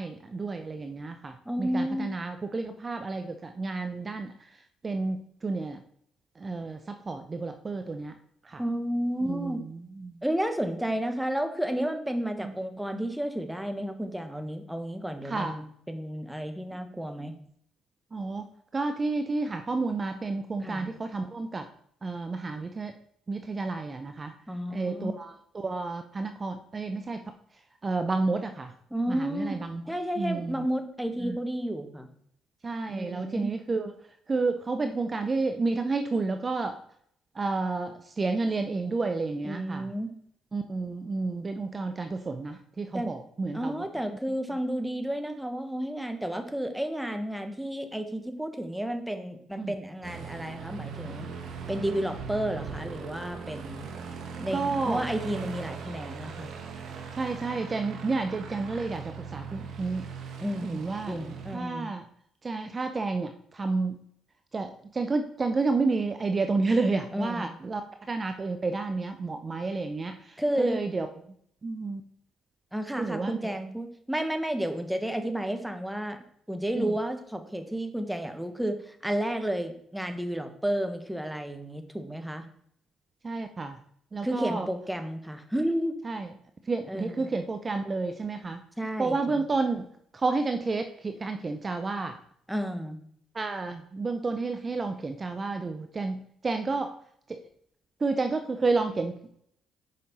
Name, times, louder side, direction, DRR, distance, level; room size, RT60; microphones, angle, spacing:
voice 1, 0.0-5.8 6.4-8.1 8.4-8.6 9.2-10.2 12.4-12.5 15.2-15.5 17.2-17.3 18.1-21.7 22.0-23.0 23.3-24.3 24.7-27.2 27.8-28.7 29.1-30.7 31.2-31.4 32.6-33.9 34.3-36.8 37.3-39.9 40.5-43.9 49.6-49.7 54.5-55.0 57.1-60.1 60.6-61.2 61.5-62.1 62.4-64.0 64.5-71.1 71.6-72.0 73.0-73.5 76.7-76.9 83.2-83.8 84.1-84.7 86.0-86.3 86.6-88.6 89.0-89.9 90.1-92.2 93.3-96.9 97.3-97.5 98.0-99.4, right 3 dB, 35° right, 7 dB, 0.6 m, -31 dB
voice 2, 1.4-2.1 8.6-9.6 10.2-17.3 20.6-20.9 24.5-25.1 28.9-29.6 29.9-32.1 32.9-33.5 39.4-40.1 42.9-43.1 43.5-51.3 51.7-53.9 54.4-56.5 60.4-60.8 61.1-61.9 67.1-67.5 70.4-70.8 72.7-82.5 84.2-86.0 86.9-87.3 88.8-89.4 92.5-93.0, right 1 dB, 5° right, 7 dB, 1.1 m, -32 dB
Aircraft, 50.0-61.6, right 6 dB, 70° right, 1.0 m, -40 dB
6.6 x 5.2 x 4.2 m, 0.67 s
supercardioid pair, 65°, 0 cm